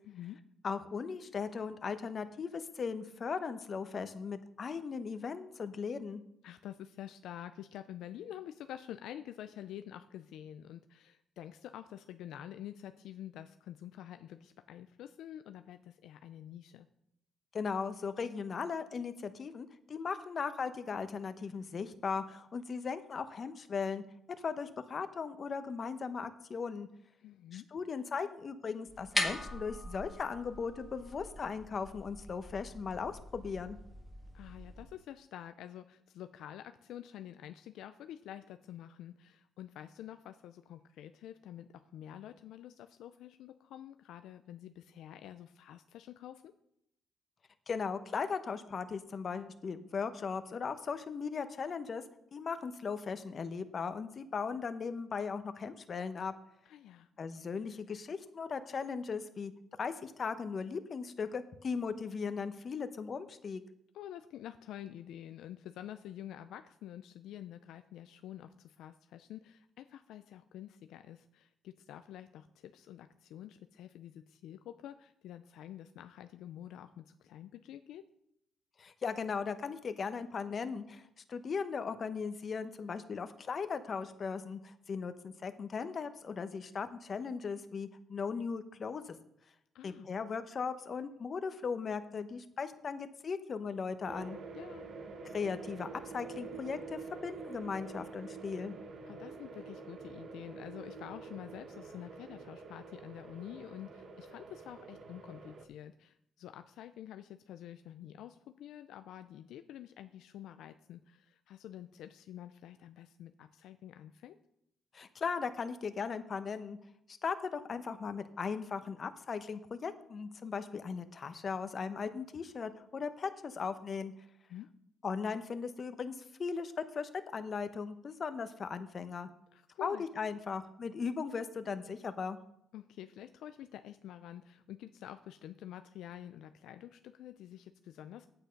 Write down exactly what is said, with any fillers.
Mhm. Auch Unistädte und alternative Szenen fördern Slow Fashion mit eigenen Events und Läden. Ach, das ist ja stark. Ich glaube, in Berlin habe ich sogar schon einige solcher Läden auch gesehen. Und denkst du auch, dass regionale Initiativen das Konsumverhalten wirklich beeinflussen oder bleibt das eher eine Nische? Genau, so regionale Initiativen, die machen nachhaltige Alternativen sichtbar und sie senken auch Hemmschwellen, etwa durch Beratung oder gemeinsame Aktionen. Mhm. Studien zeigen übrigens, dass Menschen durch solche Angebote bewusster einkaufen und Slow Fashion mal ausprobieren. Ah ja, das ist ja stark. Also so lokale Aktionen scheinen den Einstieg ja auch wirklich leichter zu machen. Und weißt du noch, was da so konkret hilft, damit auch mehr Leute mal Lust auf Slow Fashion bekommen, gerade wenn sie bisher eher so Fast Fashion kaufen? Genau, Kleidertauschpartys zum Beispiel, Workshops oder auch Social Media Challenges, die machen Slow Fashion erlebbar und sie bauen dann nebenbei auch noch Hemmschwellen ab. Ah ja. Persönliche Geschichten oder Challenges wie dreißig Tage nur Lieblingsstücke, die motivieren dann viele zum Umstieg. Oh, das klingt nach tollen Ideen. Und besonders so junge Erwachsene und Studierende greifen ja schon oft zu Fast Fashion, einfach weil es ja auch günstiger ist. Gibt es da vielleicht noch Tipps und Aktionen speziell für diese Zielgruppe, die dann zeigen, dass nachhaltige Mode auch mit so kleinem Budget geht? Ja, genau, da kann ich dir gerne ein paar nennen. Studierende organisieren zum Beispiel auf Kleidertauschbörsen. Sie nutzen Second-Hand-Apps oder sie starten Challenges wie No New Clothes. Ah, Repair-Workshops und Modeflohmärkte, die sprechen dann gezielt junge Leute an. ja. Kreative Upcycling-Projekte verbinden Gemeinschaft und Stil. Oh, das sind wirklich gute Ideen. Also ich war auch schon mal selbst auf so einer Kleidertauschparty an der Uni und ich fand, es war auch echt unkompliziert. So Upcycling habe ich jetzt persönlich noch nie ausprobiert, aber die Idee würde mich eigentlich schon mal reizen. Hast du denn Tipps, wie man vielleicht am besten mit Upcycling anfängt? Klar, da kann ich dir gerne ein paar nennen. Starte doch einfach mal mit einfachen Upcycling-Projekten, zum Beispiel eine Tasche aus einem alten T-Shirt oder Patches aufnähen. Mhm. Online findest du übrigens viele Schritt-für-Schritt-Anleitungen, besonders für Anfänger. Ach Trau cool. dich einfach, mit Übung wirst du dann sicherer. Okay, vielleicht traue ich mich da echt mal ran. Und gibt es da auch bestimmte Materialien oder Kleidungsstücke, die sich jetzt besonders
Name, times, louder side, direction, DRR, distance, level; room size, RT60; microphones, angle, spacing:
voice 1, 0.0-0.4 6.4-16.9 27.2-27.7 34.3-46.5 56.7-57.1 63.9-78.0 89.7-90.1 94.5-94.9 99.1-114.4 124.5-124.7 129.5-130.1 132.7-138.3, left 11 dB, 85° left, 9 dB, 0.4 m, -48 dB
voice 2, 0.6-6.2 17.5-24.0 24.4-26.9 27.5-33.8 47.7-52.0 52.3-56.3 57.2-59.5 59.8-63.6 78.8-89.2 89.8-94.4 95.3-98.8 114.9-116.8 117.2-124.1 125.0-129.3 129.8-132.4, left 5 dB, 45° left, 10 dB, 0.9 m, -38 dB
sound 1, 28.9-34.8, left 1 dB, 5° left, 1.7 m, -41 dB
sound 2, 94.1-105.7, right 4 dB, 55° right, 1.1 m, -47 dB
8.9 x 8.8 x 5.3 m, 0.78 s
cardioid pair, 90°, 0 cm